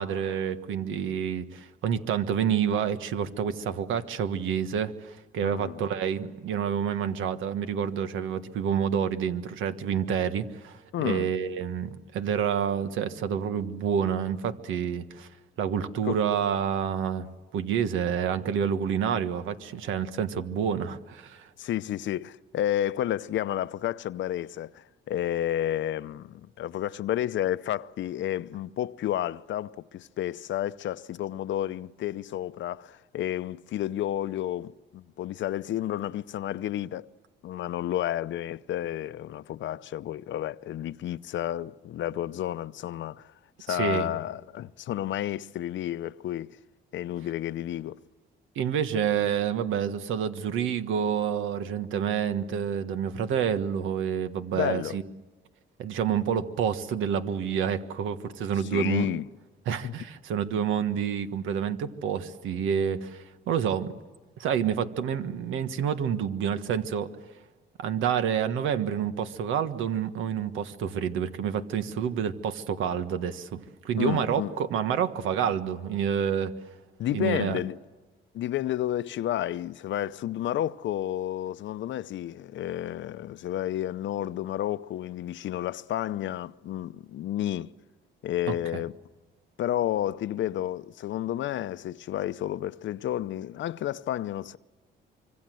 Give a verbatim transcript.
madre, quindi ogni tanto veniva e ci portò questa focaccia pugliese che aveva fatto lei. Io non l'avevo mai mangiata, mi ricordo c'aveva tipo i pomodori dentro, cioè tipo interi, Mm. e- ed era, cioè, è stata proprio buona. Infatti la Co- cultura pugliese anche a livello culinario, facci- cioè nel senso buona. Sì, sì, sì, Eh, quella si chiama la focaccia barese. Ehm, la focaccia barese infatti è un po' più alta, un po' più spessa e c'ha questi pomodori interi sopra e un filo di olio, un po' di sale. Sembra una pizza margherita, ma non lo è ovviamente, è una focaccia. Poi, vabbè, di pizza, la tua zona, insomma, Sì. sa- sono maestri lì, per cui è inutile che ti dico. Invece, vabbè, sono stato a Zurigo recentemente da mio fratello e vabbè, sì, Bello. è diciamo un po' l'opposto della Puglia, ecco, forse sono due, mo- Sì. sono due mondi completamente opposti e non lo so, sai, mi hai fatto- mi mi hai insinuato un dubbio, nel senso andare a novembre in un posto caldo o in un posto freddo, perché mi hai fatto questo dubbio del posto caldo adesso. Quindi o Mm, Marocco, mm. ma a Marocco fa caldo, in, eh, in, eh, Dipende, dipende dove ci vai. Se vai al sud Marocco, secondo me sì. Eh, se vai al nord Marocco, quindi vicino alla Spagna, mm, nì. ok. Eh, però ti ripeto, secondo me se ci vai solo per tre giorni, anche la Spagna non sa.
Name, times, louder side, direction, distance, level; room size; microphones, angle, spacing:
voice 1, 0.0-15.3 15.6-17.3 17.5-21.5 43.7-44.1 48.5-55.0 55.8-59.1 59.6-63.9 64.4-67.1 67.8-76.5 77.1-77.6 88.5-88.8, right 8 dB, 90° right, 1.5 m, -28 dB
voice 2, 5.4-5.9 10.9-11.3 16.0-16.2 21.6-37.1 37.4-43.3 43.6-46.5 46.9-48.0 54.5-55.0 58.7-59.3 59.8-59.9 74.0-74.5 77.0-77.8 78.3-87.7 88.2-88.9 89.6-94.6, left 12 dB, 70° left, 0.7 m, -31 dB
25.5 x 24.0 x 7.8 m
cardioid pair, 90°, 20 cm